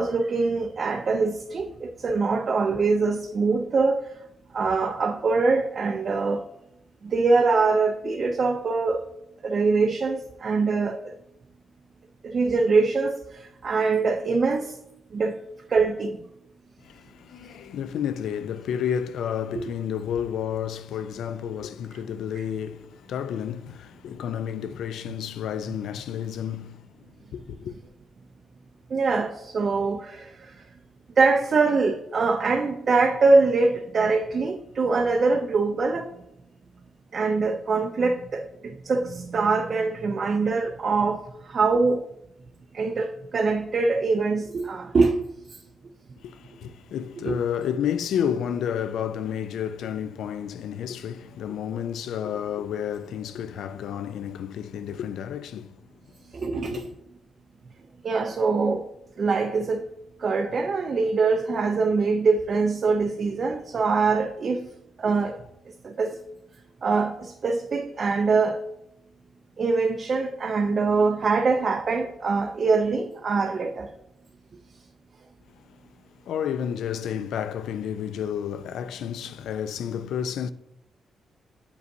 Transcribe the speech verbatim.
Looking at a history, it's a not always a smooth uh, upward, and uh, there are uh, periods of uh, regulations and uh, regenerations and immense difficulty. Definitely, the period uh, between the world wars, for example, was incredibly turbulent. Economic depressions, rising nationalism. Yeah, so that's a uh, and that uh, led directly to another global and conflict. It's a stark and reminder of how interconnected events are. It, uh, it makes you wonder about the major turning points in history, the moments uh, where things could have gone in a completely different direction. Yeah, so like is a curtain and leaders has a made difference so decision so are if uh, spec- uh, specific and uh, invention and uh, had happened uh, yearly or later. Or even just the impact of individual actions. A single person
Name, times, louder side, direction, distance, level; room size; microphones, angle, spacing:
voice 1, 0.0-4.1 4.5-6.4 7.0-9.0 9.4-11.0 12.2-14.8 15.1-15.4 15.7-16.2 19.5-19.6 28.9-30.6 31.2-36.1 37.1-42.0 42.7-45.6 47.3-47.4 56.3-56.8 58.0-58.9 59.2-59.9 60.2-64.6 65.0-65.4 65.8-66.2 66.8-68.6 69.6-73.9, right 4 dB, 35° right, 0.4 m, -23 dB
voice 2, 16.8-26.9 27.3-27.8 46.2-55.7 56.7-56.9 75.7-75.8 76.3-80.5, left 8 dB, 80° left, 0.4 m, -31 dB
8.1 x 5.2 x 2.6 m
wide cardioid pair, 170°, 0 cm